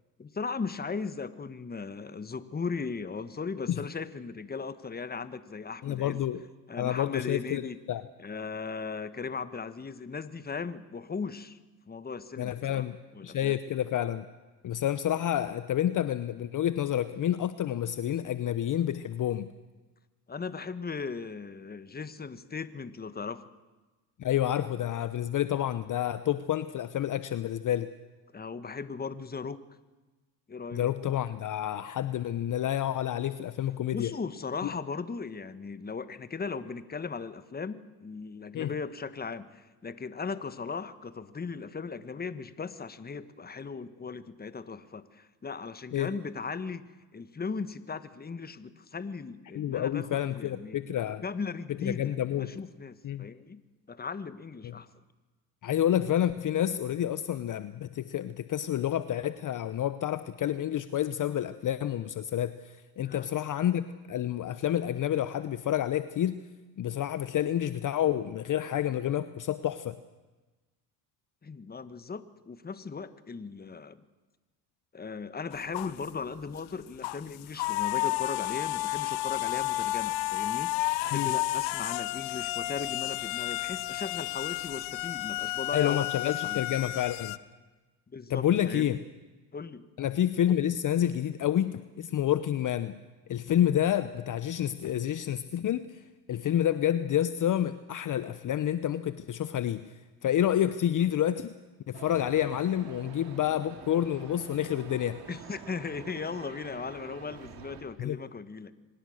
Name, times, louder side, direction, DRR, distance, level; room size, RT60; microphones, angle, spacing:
voice 1, 0.2-6.2 6.7-7.8 8.2-11.6 11.9-12.9 13.1-13.6 20.3-23.4 28.3-29.6 30.5-30.9 33.9-46.8 47.1-53.6 53.9-54.9 63.0-63.3 71.4-74.0 74.9-80.8 81.0-86.9 88.1-89.0 89.5-89.9 105.3-108.7, left 5 dB, 20° left, 14 dB, 1.3 m, -38 dB
voice 2, 5.8-6.4 6.8-8.0 12.4-13.0 13.2-14.2 14.6-19.5 24.2-27.9 30.7-34.1 34.6-34.7 38.5-38.7 45.9-46.1 49.5-51.2 51.8-52.5 53.0-53.2 54.6-54.8 55.6-66.4 66.8-70.0 81.1-81.3 85.7-87.4 88.3-89.0 90.0-93.0 93.3-95.9 96.3-99.9 100.2-101.5 101.9-105.2 108.0-108.2, left 11 dB, 40° left, 13 dB, 0.9 m, -29 dB
sound 1, 75.5-76.1 76.6-76.7 77.0-87.4, left 18 dB, 70° left, 1.0 m, -32 dB
sound 2, 101.9-107.8, right 7 dB, 80° right, 3.6 m, -47 dB
24.5 x 19.5 x 6.5 m, 1.2 s
supercardioid pair, 80°, 47 cm